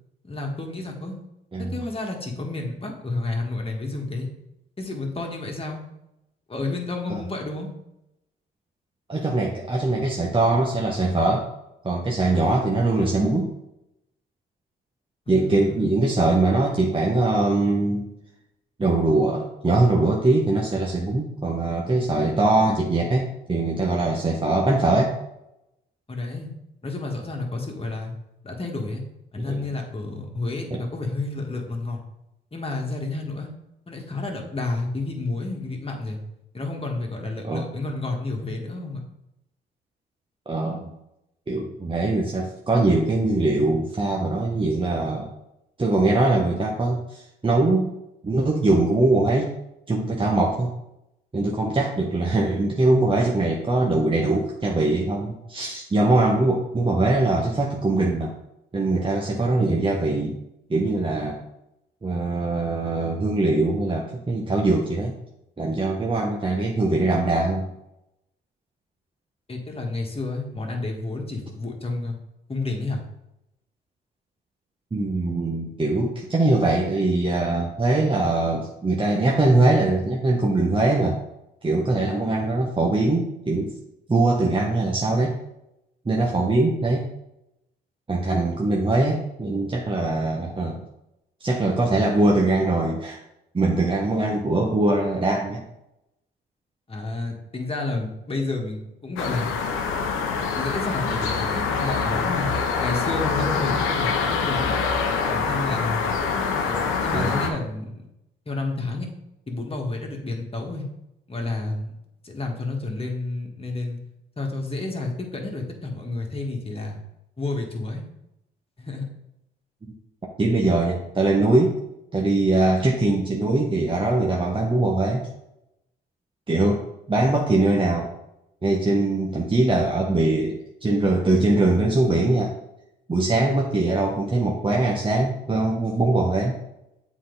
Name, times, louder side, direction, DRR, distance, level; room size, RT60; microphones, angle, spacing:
voice 1, 0.2-1.2 1.7-4.3 4.8-5.8 6.5-7.7 15.3-15.9 26.1-26.5 26.8-28.1 28.4-29.0 29.3-32.0 32.5-33.5 33.9-36.2 36.5-39.0 69.5-72.2 72.5-73.0 96.9-99.5 100.5-102.5 102.8-104.7 105.3-106.1 106.6-108.0 108.4-109.1 109.5-110.8 111.3-111.9 112.2-114.0 114.4-117.0 117.4-118.0 118.8-119.1, left 2 dB, 25° left, 1 dB, 1.8 m, -30 dB
voice 2, 9.1-11.5 11.8-13.5 15.3-18.1 18.8-25.1 29.5-29.6 37.4-37.7 40.5-40.9 41.5-45.3 45.8-47.9 48.2-49.5 49.9-50.7 51.3-58.3 58.7-60.4 60.7-61.4 62.0-65.2 65.6-67.7 74.9-81.2 81.6-83.8 84.1-85.3 86.0-87.1 88.1-90.8 91.4-93.2 93.5-95.6 107.1-107.5 120.4-121.8 122.1-125.2 126.5-128.1 128.6-132.5 133.1-136.6, right 2 dB, 25° right, -1 dB, 1.1 m, -22 dB
sound 1, 99.2-107.5, left 5 dB, 85° left, 0.8 m, -25 dB
7.4 x 4.2 x 4.0 m, 0.86 s
supercardioid pair, 60°, 21 cm